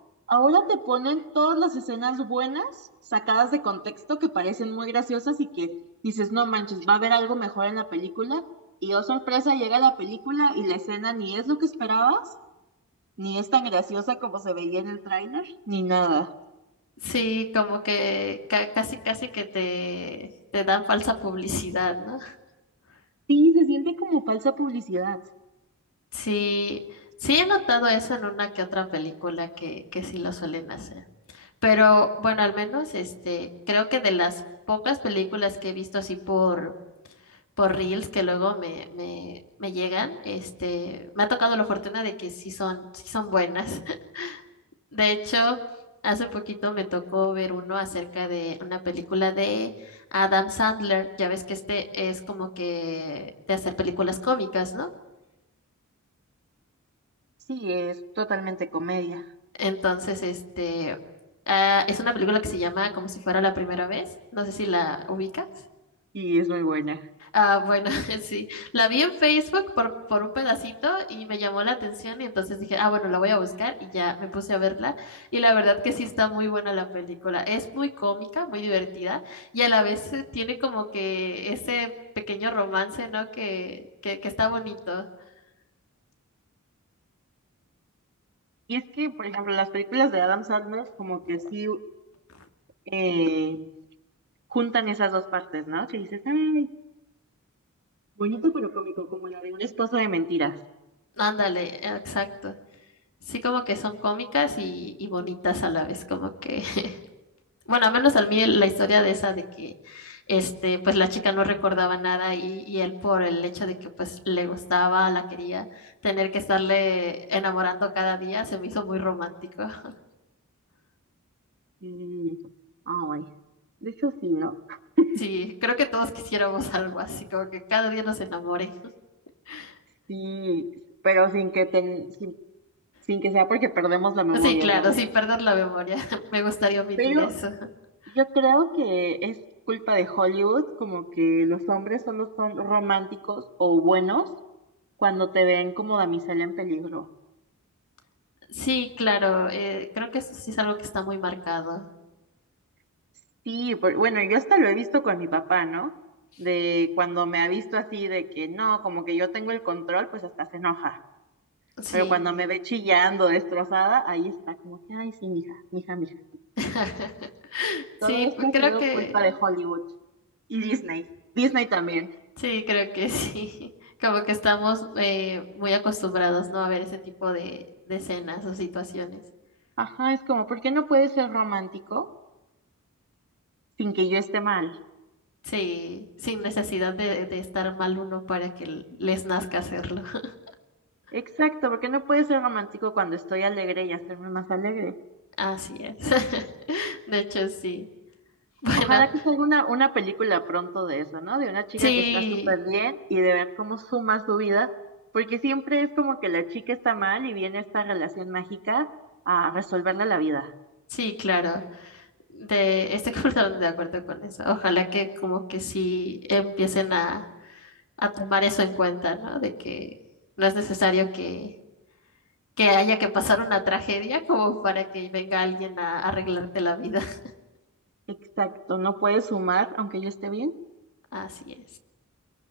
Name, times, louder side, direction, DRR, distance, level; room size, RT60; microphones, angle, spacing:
voice 1, 0.3-2.7 3.1-5.8 6.0-8.4 8.8-12.3 13.2-16.3 23.3-25.2 57.5-59.2 66.1-67.1 88.7-91.8 92.9-93.7 94.5-96.7 98.2-100.6 121.8-122.4 122.9-123.3 123.8-125.3 130.1-130.7 131.0-132.4 133.1-135.0 137.0-137.3 138.1-139.4 139.7-144.3 145.0-147.1 153.5-155.9 156.4-161.0 161.9-166.1 168.0-169.8 170.5-171.1 171.3-172.1 179.8-182.1 183.8-184.8 191.1-194.9 198.8-204.7 205.1-208.9 209.3-210.5 228.1-230.6, right 3 dB, 50° right, 10 dB, 1.3 m, -24 dB
voice 2, 17.0-20.3 20.5-22.3 26.1-26.8 27.2-31.0 31.3-34.3 34.7-36.7 37.6-44.4 44.9-45.6 46.0-49.7 50.1-54.9 59.6-60.9 61.5-64.1 64.3-65.5 67.3-81.9 82.3-85.0 101.2-102.5 103.3-107.0 107.7-115.6 116.0-119.9 125.2-128.7 129.5-129.7 134.4-137.5 148.5-151.9 161.8-162.1 166.6-167.1 167.5-168.3 168.5-169.1 172.4-173.7 174.0-179.2 185.5-190.3 195.4-197.9 198.6-199.0 201.8-202.5 210.9-212.0 212.3-217.2 217.5-217.7 218.0-219.9 220.4-221.5 222.6-227.2 231.1-231.5, left 3 dB, 85° left, 6 dB, 2.5 m, -25 dB
24.5 x 23.0 x 9.7 m, 0.99 s
head